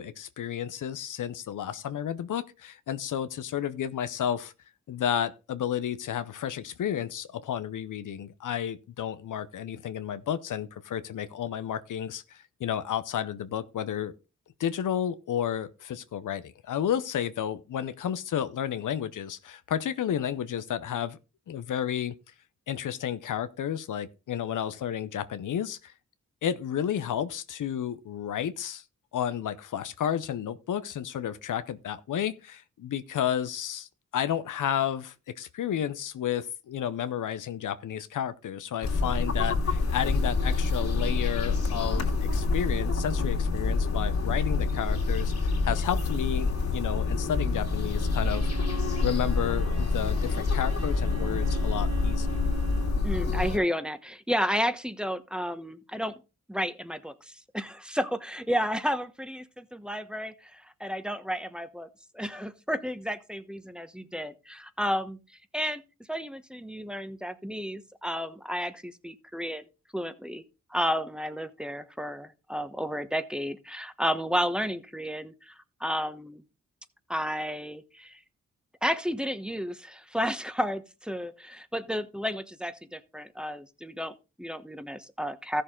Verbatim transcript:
experiences since the last time I read the book. And so to sort of give myself that ability to have a fresh experience upon rereading, I don't mark anything in my books and prefer to make all my markings, you know, outside of the book, whether digital or physical writing. I will say though, when it comes to learning languages, particularly languages that have very interesting characters, like, you know, when I was learning Japanese, it really helps to write on like flashcards and notebooks and sort of track it that way, because I don't have experience with, you know, memorizing Japanese characters. So I find that adding that extra layer of experience, sensory experience by writing the characters has helped me, you know, in studying Japanese kind of remember the different characters and words a lot easier. Mm, I hear you on that. Yeah, I actually don't um I don't write in my books. So yeah, I have a pretty extensive library and I don't write in my books for the exact same reason as you did. Um, and it's funny you mentioned you learned Japanese. Um, I actually speak Korean fluently. Um, I lived there for um, over a decade. Um, and while learning Korean, um, I actually didn't use flashcards to, but the, the language is actually different. Uh, we don't, we don't read them as uh, cap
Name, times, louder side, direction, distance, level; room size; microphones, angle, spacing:
voice 1, 0.0-4.5 4.9-14.1 14.6-21.2 21.5-22.1 22.7-25.9 26.4-28.8 29.1-33.9 34.1-48.5 49.0-52.5, left 9 dB, 80° left, 0.7 m, -32 dB
sound 1, 38.8-53.6, left 3 dB, 60° left, 2.5 m, -27 dB
Bowed string instrument, 47.7-53.1, right 2 dB, 50° right, 3.1 m, -42 dB
voice 2, 53.0-56.2 56.5-61.9 62.1-65.2 65.5-65.8 66.1-69.6 69.9-70.4 70.7-75.5 75.8-76.4 77.1-78.2 78.8-85.6, equal, 5° right, 1.1 m, -32 dB
14.0 x 6.5 x 3.8 m
cardioid pair, 50°, 30 cm